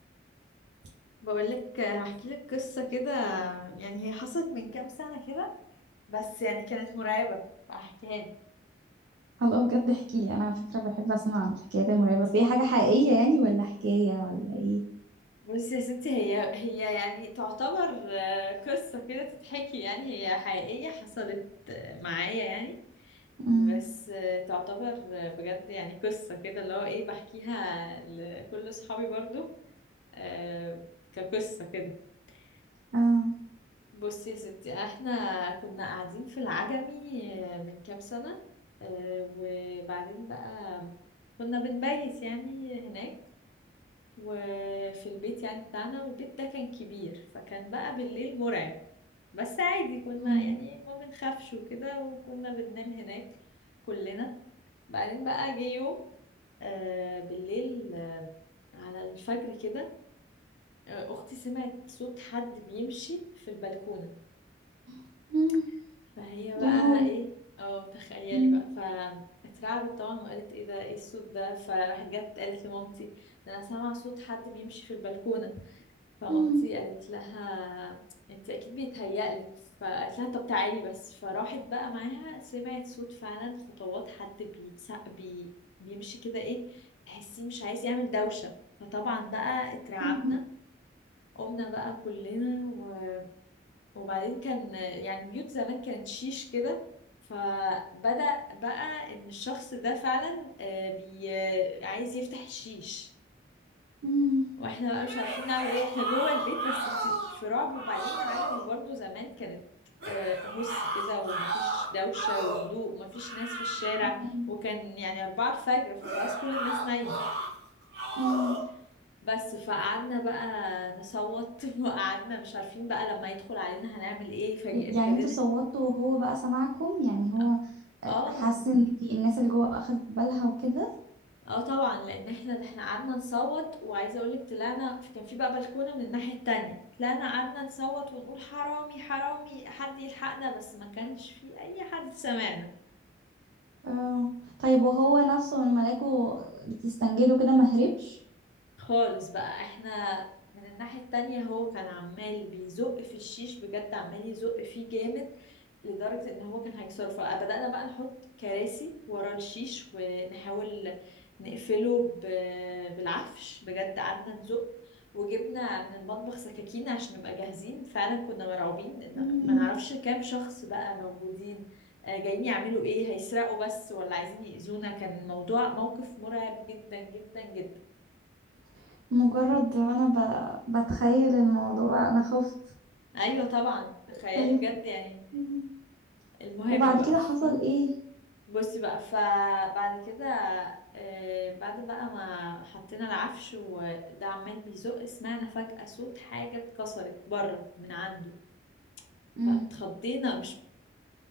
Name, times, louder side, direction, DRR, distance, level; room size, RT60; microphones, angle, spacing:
voice 1, 1.2-5.5 6.1-7.4 7.7-8.3 15.4-21.4 21.7-22.7 23.1-23.2 23.5-29.5 30.1-30.8 31.1-31.9 33.9-38.4 38.8-40.9 41.4-43.1 44.2-48.8 49.3-53.2 53.9-54.3 54.9-56.0 56.6-58.3 58.7-59.9 60.9-64.1 66.2-67.3 67.6-69.2 69.6-73.1 73.5-75.8 76.2-79.4 79.8-85.5 85.8-88.5 88.8-90.4 91.4-93.3 93.9-96.8 97.3-103.1 104.6-109.6 110.0-117.2 119.2-125.4 128.1-128.6 131.5-142.7 148.8-150.3 150.5-158.1 158.4-164.7 165.1-171.6 172.0-177.7 183.1-185.2 186.4-187.1 187.4-187.6 188.5-198.3 199.5-200.5, left 2 dB, 85° left, 4 dB, 0.4 m, -34 dB
voice 2, 9.4-14.8 23.4-23.8 32.9-33.3 50.2-50.5 64.9-65.0 65.3-65.7 66.6-67.1 68.3-68.6 76.3-76.6 90.0-90.4 104.0-104.5 114.3-114.5 118.2-118.6 124.7-127.6 128.0-128.1 128.4-130.9 143.8-144.3 144.6-148.2 169.2-169.7 179.1-182.5 184.4-184.6 185.3-185.7 186.7-187.9 199.4-199.7, right 1 dB, 85° right, 3 dB, 0.3 m, -25 dB
sound 1, 105.0-107.4 107.7-108.6 110.0-112.7 113.1-114.1 116.0-117.5 117.9-118.7, right 2 dB, 60° right, 0.8 m, -33 dB
3.4 x 2.0 x 2.9 m, 0.69 s
head